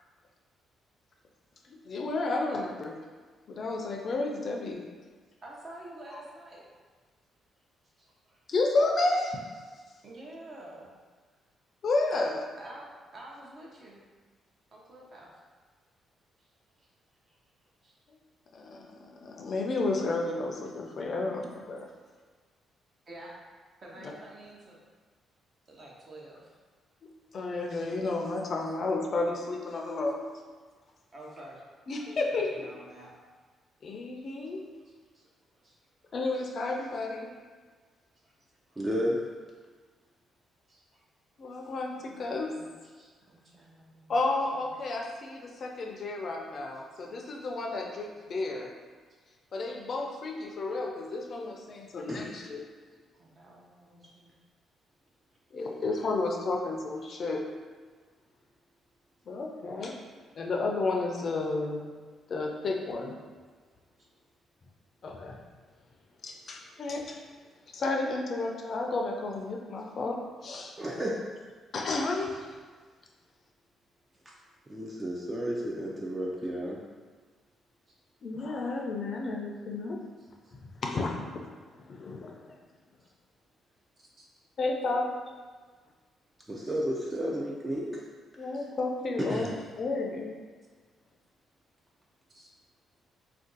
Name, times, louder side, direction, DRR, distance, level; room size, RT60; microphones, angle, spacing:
voice 1, 1.7-3.0 3.5-4.8 6.1-6.2 8.5-9.4 11.8-12.4 18.5-21.8 27.0-30.2 31.9-32.7 33.8-34.6 36.1-37.3 41.4-42.5 44.1-48.7 49.5-52.6 55.5-57.4 59.3-59.9 60.4-61.8 62.3-63.2 65.0-65.4 66.2-67.2 67.7-70.2 70.4-70.7 71.7-72.5 78.2-80.0 80.6-81.5 81.8-82.5 84.6-85.0 88.4-89.5 89.8-90.3, left 3 dB, 50° left, 1 dB, 0.4 m, -32 dB
voice 2, 5.4-6.7 8.0-8.4 10.0-10.9 12.1-12.9 13.1-14.0 14.7-15.3 16.8-16.9 17.3-17.4 17.8-17.9 23.1-23.3 23.8-24.8 25.7-26.6 31.1-31.6 32.3-33.2 34.7-35.8 36.0-36.2 36.8-36.9 38.2-38.3 38.7-38.9 40.7-41.0 42.0-44.1 44.5-44.6 46.8-47.3 53.1-54.3 80.4-80.5 83.0-83.1 84.0-84.2 86.6-86.8 88.5-88.7 92.3-92.5, right 1 dB, 45° right, -3 dB, 0.7 m, -49 dB
voice 3, 38.8-39.2 52.1-52.3 70.8-71.1 74.7-76.8 86.5-88.0 89.3-89.5, equal, 20° right, -4 dB, 0.4 m, -32 dB
2.5 x 2.3 x 3.7 m, 1.4 s
cardioid pair, 90°, 0 cm